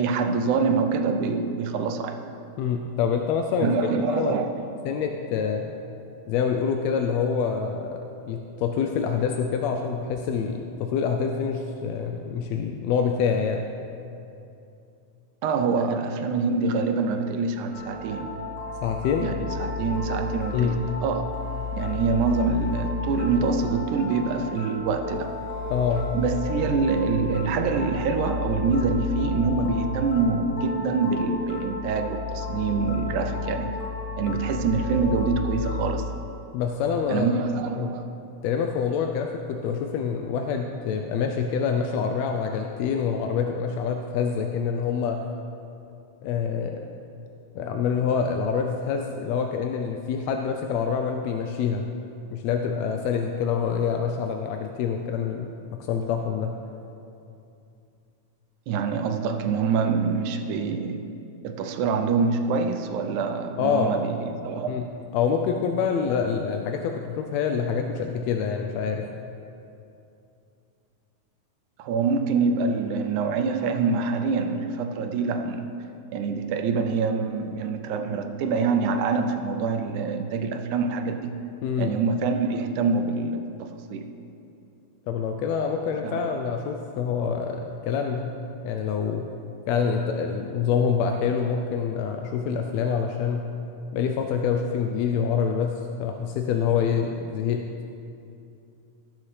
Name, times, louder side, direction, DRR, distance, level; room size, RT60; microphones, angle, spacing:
voice 1, 0.0-2.2 3.6-4.6 15.4-18.3 19.2-21.3 21.7-25.3 26.1-33.7 34.2-36.1 37.1-38.1 58.7-61.2 61.4-64.8 71.8-75.6 76.1-81.4 81.8-84.1 86.0-86.2, right 4 dB, 80° right, 6 dB, 2.1 m, -25 dB
voice 2, 2.6-4.4 4.8-5.6 6.3-8.0 8.3-13.7 18.8-19.4 20.5-20.8 25.7-26.0 36.5-37.3 37.8-37.9 38.4-45.2 46.2-46.9 47.5-51.9 52.3-56.5 63.6-64.0 64.7-64.8 65.1-69.0 81.6-82.0 85.1-88.3 88.6-89.2 89.7-93.5 93.9-97.6, left 6 dB, 80° left, 4 dB, 1.6 m, -26 dB
sound 1, 17.7-36.0, left 4 dB, 55° left, 2.3 m, -32 dB
17.5 x 7.1 x 3.3 m, 2.6 s
omnidirectional pair, 3.5 m